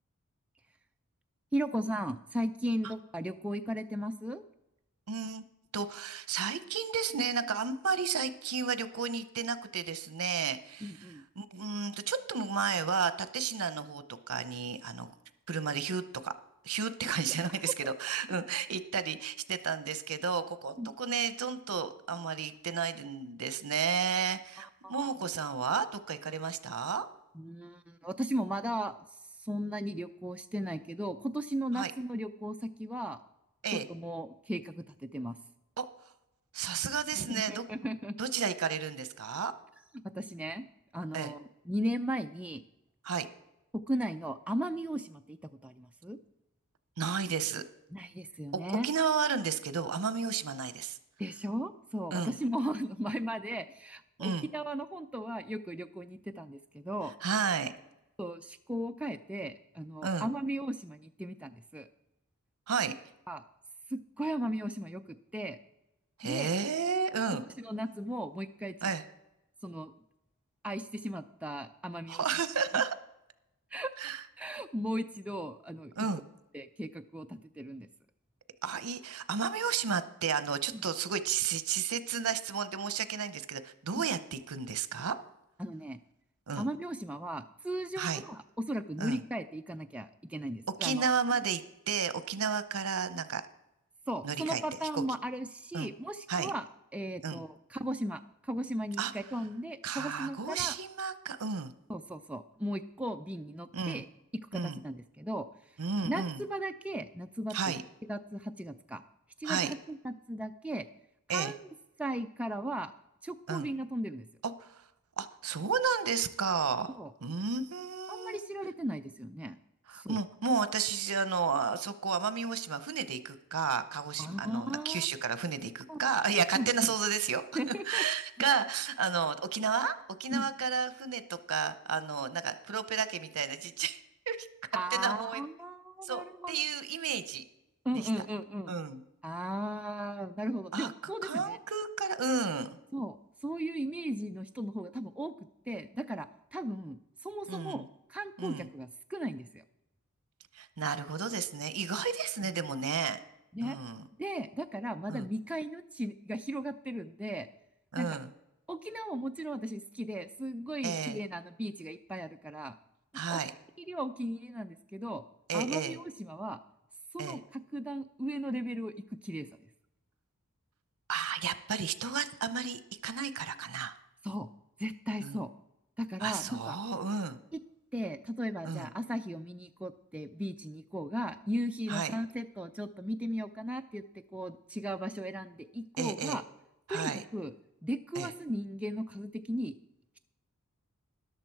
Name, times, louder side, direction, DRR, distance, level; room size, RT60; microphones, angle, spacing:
voice 1, 1.5-4.4 10.8-11.2 17.5-17.7 20.8-20.9 24.8-25.0 27.3-28.9 29.4-33.2 33.7-35.4 37.1-38.2 39.9-40.6 40.9-42.6 43.7-45.4 45.6-46.2 47.9-48.9 51.2-57.1 58.2-61.9 63.3-63.4 63.9-65.6 66.2-66.5 67.3-68.9 69.6-69.9 70.6-72.2 73.7-73.9 74.4-75.9 76.5-77.9 80.7-80.8 84.0-84.1 85.6-86.0 86.6-91.1 94.1-96.6 96.9-100.8 101.9-104.0 104.5-105.5 106.0-107.6 108.1-109.0 109.4-110.9 111.3-111.7 112.0-112.9 113.2-114.3 116.9-117.1 118.1-119.6 119.9-120.2 124.2-125.1 125.9-126.0 126.6-126.7 127.5-128.0 130.3-130.4 134.7-136.6 137.9-138.7 139.2-141.6 142.9-143.2 143.4-145.3 145.7-147.8 148.1-149.6 152.0-152.1 152.6-152.8 153.5-153.8 154.2-157.5 158.0-158.2 158.7-162.8 163.3-163.4 163.9-165.2 165.5-166.6 167.1-168.9 169.2-169.6 174.2-174.5 174.8-175.5 176.0-176.8 177.9-184.0 184.3-186.4 186.9-187.5 187.8-189.7, right 1 dB, 5° right, 6 dB, 0.4 m, -36 dB
voice 2, 5.1-5.4 5.7-11.1 11.4-15.1 15.5-16.3 16.6-27.1 31.7-31.9 33.6-33.9 35.8-35.9 36.5-37.6 38.2-39.5 41.1-41.3 43.0-43.3 47.0-47.6 48.5-51.0 52.1-52.4 54.2-54.5 57.2-57.7 60.0-60.3 62.7-62.9 66.2-67.4 68.8-69.0 72.1-72.9 74.0-74.2 76.0-76.2 78.6-85.2 86.5-86.7 88.0-88.2 89.0-89.2 90.8-93.4 94.2-94.6 94.9-95.0 95.7-95.9 96.3-96.5 97.2-97.4 99.0-99.1 99.8-101.7 103.7-104.0 104.5-104.8 105.8-106.4 107.5-107.8 109.4-109.7 111.3-111.5 113.5-113.7 114.6-114.8 115.2-116.9 117.2-118.4 119.9-129.9 130.2-134.0 134.3-134.5 134.9-135.4 136.0-137.4 137.9-138.1 138.7-139.0 140.7-140.9 141.2-142.7 147.5-147.9 148.4-148.7 150.5-153.2 153.6-154.0 155.1-155.3 157.9-158.3 160.8-161.2 163.1-163.5 165.5-166.0 167.2-167.4 171.1-174.0 175.2-175.4 176.2-177.4 178.6-178.9 181.9-182.1 186.0-186.4 186.9-187.2 188.2-188.3, right 6 dB, 80° right, 13 dB, 0.8 m, -32 dB
13.5 x 11.0 x 4.6 m, 0.91 s
head